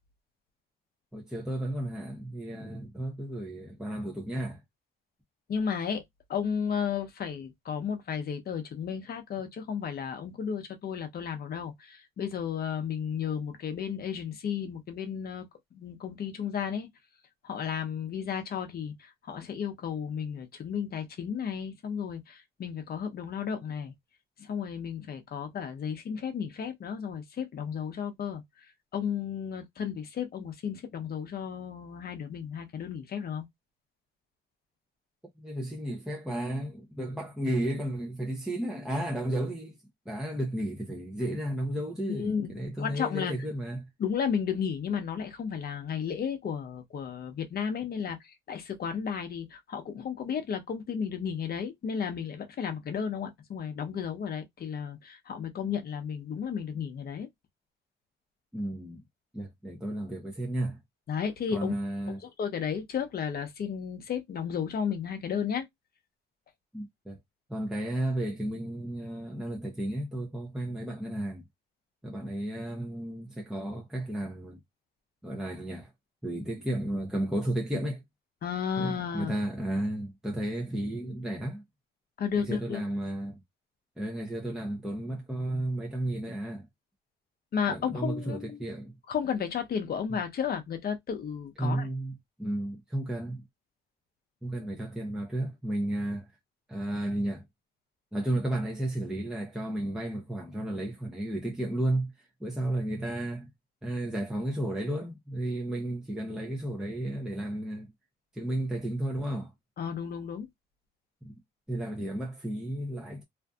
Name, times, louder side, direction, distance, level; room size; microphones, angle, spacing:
voice 1, 1.1-4.6 35.4-39.8 40.1-43.9 58.5-59.0 59.3-60.8 61.5-62.2 66.7-67.2 67.5-71.4 72.0-74.6 75.2-75.9 76.2-78.0 78.8-81.6 82.4-83.4 84.0-86.7 87.7-89.0 91.6-93.4 94.4-96.3 96.7-97.4 98.1-103.5 103.8-107.9 108.3-109.5 111.2-111.3 111.7-113.2, right 1 dB, 5° right, 0.6 m, -33 dB
voice 2, 5.5-6.0 6.3-15.4 15.7-16.9 17.4-23.9 24.4-28.4 28.9-33.5 42.1-42.5 42.8-43.3 44.0-57.3 61.1-61.8 62.1-65.7 78.4-79.3 82.2-82.8 87.5-88.6 89.1-91.9 109.8-110.5, left 7 dB, 50° left, 0.7 m, -33 dB
2.5 x 2.5 x 2.3 m
cardioid pair, 90°, 20 cm